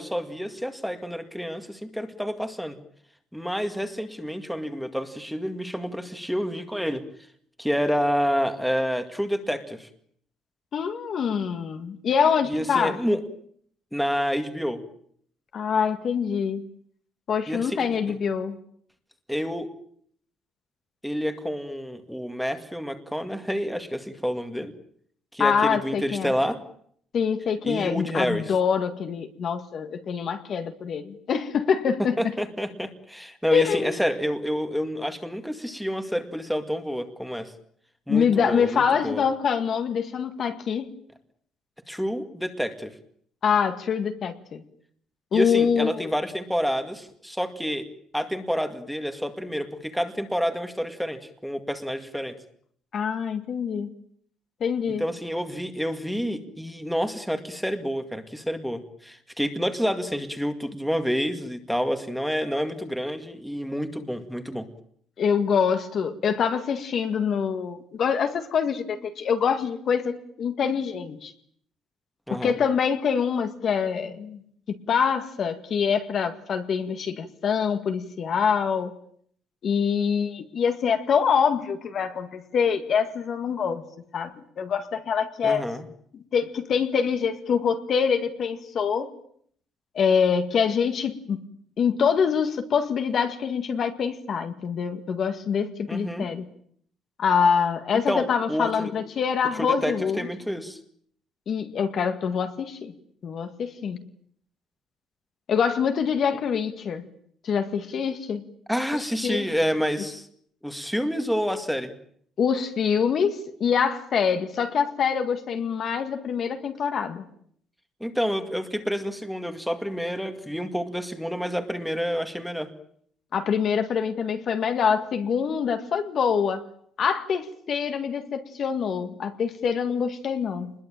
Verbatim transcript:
só via C S I quando era criança, assim, porque era o que estava passando. Mas, recentemente, um amigo meu estava assistindo, ele me chamou para assistir, eu vi com ele, que era é, True Detective. Hum, e é onde E, que assim, é tá? mu- na H B O. Ah, entendi. E, Poxa, não tem assim, H B O. eu... Ele é com o Matthew McConaughey, acho que é assim que fala o nome dele, que é aquele Ah, do sei quem é. Interestelar, Sim, sei quem e o é. Woody Harris. Adoro aquele. Nossa, eu tenho uma queda por ele. Não, e assim, é sério, eu, eu, eu acho que eu nunca assisti uma série policial tão boa como essa. Me Muito dá, me boa, muito fala de boa. novo qual é o nome, deixa eu anotar aqui. True Detective. Ah, True Detective. E assim, ela tem O. várias temporadas, só que a temporada dele é só a primeira, porque cada temporada é uma história diferente, com personagens diferentes. Ah, entendi. Então, Entendi. assim, eu vi, eu vi e, nossa senhora, que série boa, cara, que série boa. Fiquei hipnotizado, assim, a gente viu tudo de uma vez e tal, assim, não é, não é muito grande e muito bom, muito bom. Eu gosto. Eu tava assistindo no. go- Essas coisas de detetive. Eu gosto de coisa inteligente. Porque Aham. também tem umas que é que passa, que é pra fazer investigação policial. E, e assim, é tão óbvio que vai acontecer, essas eu não gosto, sabe? Eu gosto daquela que é Aham. te- que tem inteligência, que o roteiro ele pensou, é, que a gente em todas as possibilidades que a gente vai pensar, entendeu? Eu gosto desse tipo de Uhum. série. Ah, essa que eu Então, tava o falando pra True, ti era o True Detective tem Rosewood muito isso. e eu quero, eu vou assistir, eu vou assistir. Eu gosto muito de Jack Reacher. Tu já assististe? Ah, assisti, Assisti é, mas os filmes ou a série? os filmes e a série. Só que a série eu gostei mais da primeira temporada. Então, eu, eu fiquei preso na segunda, eu vi só a primeira, vi um pouco da segunda, mas a primeira eu achei melhor. A primeira pra mim também foi melhor. A segunda foi boa. A terceira me decepcionou. A terceira eu não gostei, não.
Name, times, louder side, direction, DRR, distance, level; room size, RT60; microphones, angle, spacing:
voice 1, 0.0-2.8 3.3-7.0 7.6-9.9 12.4-13.2 13.9-14.8 17.5-17.8 18.1-18.2 19.3-19.7 21.0-24.7 25.3-26.6 27.6-28.5 32.0-37.5 38.1-39.2 41.9-42.9 45.3-47.9 48.1-52.3 55.0-64.7 72.3-72.5 85.4-85.9 95.9-96.3 97.9-98.9 99.6-100.8 108.7-110.3 110.6-111.9 118.0-122.7, equal, ahead, 7 dB, 2.1 m, -28 dB
voice 2, 10.7-13.0 15.5-16.6 17.3-18.6 25.4-26.3 27.1-32.2 33.5-33.9 38.1-40.9 43.4-44.6 45.3-46.1 52.9-53.9 54.6-55.0 65.2-71.3 72.3-74.4 74.7-78.9 79.6-83.8 84.1-85.6 86.3-89.1 89.9-91.4 91.8-96.5 97.2-100.3 101.5-102.9 103.2-104.0 105.5-107.1 107.4-108.4 109.2-109.4 112.4-117.2 123.3-126.6 127.0-130.7, left 6 dB, 40° left, 8 dB, 1.9 m, -25 dB
27.0 x 21.5 x 9.0 m, 0.65 s
cardioid pair, 170°, 0 cm